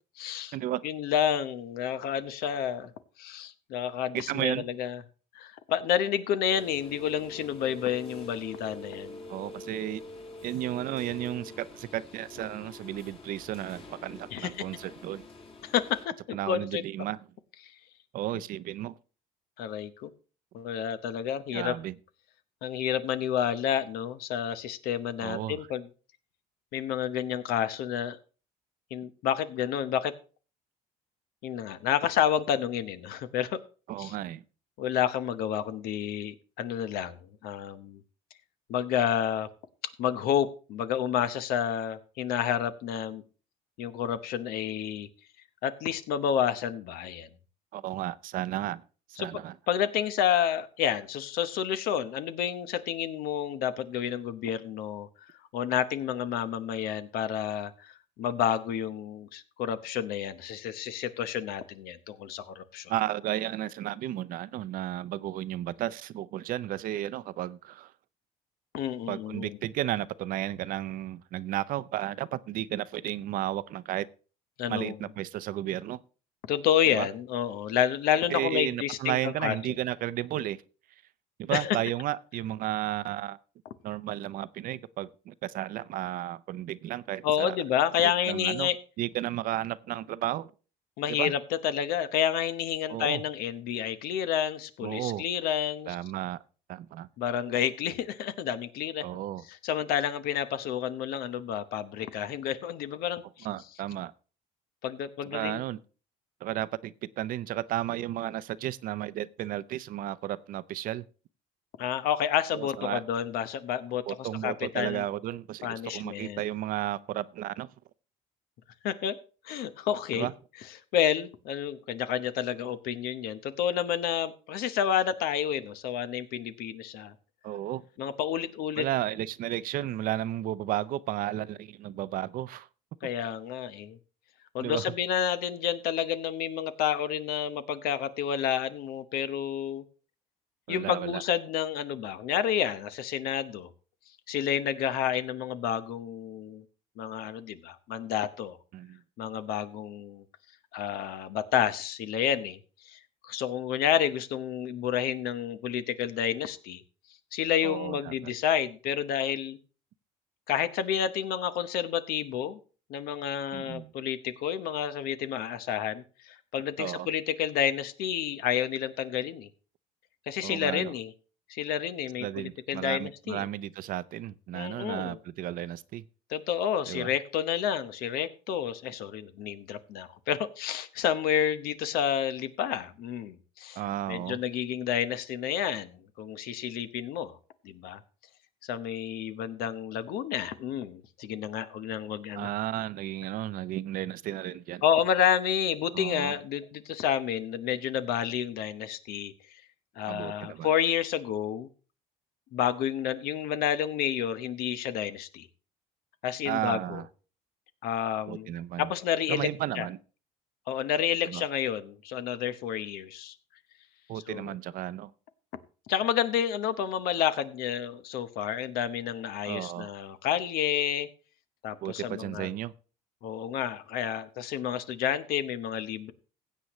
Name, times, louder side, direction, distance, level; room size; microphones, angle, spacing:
voice 1, 0.2-0.6 0.8-2.9 3.2-5.0 5.3-9.2 14.3-14.6 15.6-16.8 19.6-20.1 20.5-21.8 22.6-25.9 26.7-28.2 28.9-30.1 31.4-33.6 34.0-34.2 34.8-38.0 38.7-39.5 40.0-43.2 43.8-45.1 45.6-47.3 49.2-49.3 49.7-55.1 55.5-57.9 58.2-62.9 68.7-69.6 74.6-74.9 76.5-79.6 81.5-81.8 87.2-88.8 91.0-95.9 97.2-99.0 99.5-103.5 104.8-105.6 111.8-115.0 115.6-116.5 118.8-119.2 119.4-120.3 120.9-127.1 128.0-128.9 133.0-134.0 134.5-139.8 140.7-143.7 144.3-146.6 147.0-148.6 149.2-150.2 150.7-152.6 152.9-156.8 157.3-159.6 160.5-162.6 162.9-169.5 170.3-171.1 171.5-173.5 174.5-175.2 176.3-183.8 184.1-187.4 187.6-188.0 188.6-192.5 194.8-199.3 200.0-201.7 202.5-205.5 206.2-207.0 207.8-208.5 208.8-209.5 209.7-209.9 210.7-213.3 214.3-214.5 215.9-221.1 221.6-222.5 223.2-226.1, left 9 dB, 80° left, 1.0 m, -30 dB
voice 2, 4.1-4.6 9.3-10.0 10.4-15.2 16.3-17.2 18.1-19.0 21.5-21.9 25.2-25.7 33.9-34.4 47.7-48.8 49.1-49.5 62.9-67.9 69.1-74.1 74.7-76.0 76.9-77.1 78.3-80.6 81.4-83.4 83.8-87.6 88.0-88.7 89.0-90.5 91.1-91.3 92.9-93.2 94.8-95.2 95.9-96.4 96.7-97.1 99.0-99.4 103.4-104.1 105.3-105.8 106.4-111.0 112.5-113.0 114.1-117.7 120.1-120.3 127.4-127.8 128.8-132.7 134.6-134.8 140.7-141.2 148.7-149.0 157.6-158.1 163.5-163.9 166.8-167.1 170.4-170.9 172.2-176.0 176.9-177.1 183.8-184.4 192.3-194.8 195.9-196.3 200.1-200.7 206.5-207.0 208.3-208.9 209.3-210.0 211.2-211.4 214.1-215.1 219.5-219.9 221.8-222.7, right 13 dB, 65° right, 0.6 m, -33 dB
sound 1, 6.5-16.1, left 2 dB, 35° left, 2.8 m, -45 dB
15.5 x 8.4 x 3.1 m
cardioid pair, 100°, 15 cm